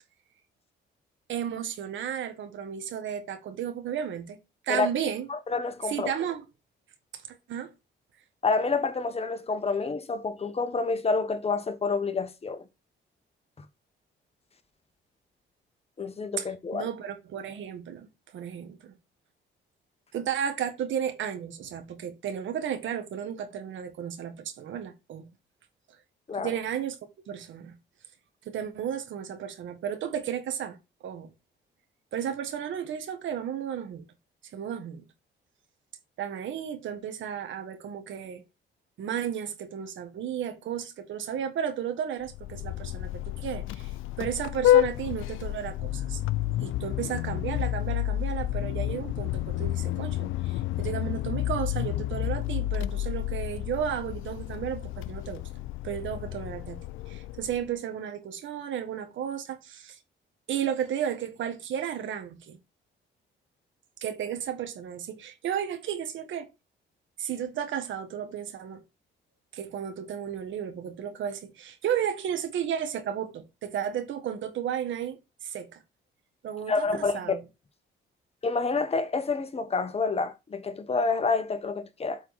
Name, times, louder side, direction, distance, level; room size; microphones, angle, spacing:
voice 1, 1.3-4.4 4.6-5.3 5.9-6.4 7.3-7.7 16.4-16.5 16.7-18.9 20.1-25.3 26.4-27.0 27.3-27.7 28.4-30.8 31.0-31.3 32.1-34.0 34.5-35.0 36.2-38.4 39.0-43.1 43.4-43.9 44.2-46.2 46.6-55.4 55.8-56.8 57.1-60.0 60.5-62.6 64.0-66.5 67.2-68.8 69.5-75.8 76.4-77.4, right 9 dB, 75° right, 1.6 m, -33 dB
voice 2, 5.3-6.1 8.4-12.6 16.0-16.9 26.3-26.5 76.7-77.4 78.4-82.2, left 4 dB, 30° left, 1.0 m, -28 dB
Vehicle horn car horn honking, 42.3-57.7, left 14 dB, 85° left, 0.4 m, -30 dB
7.8 x 3.8 x 4.7 m
cardioid pair, 90°, 20 cm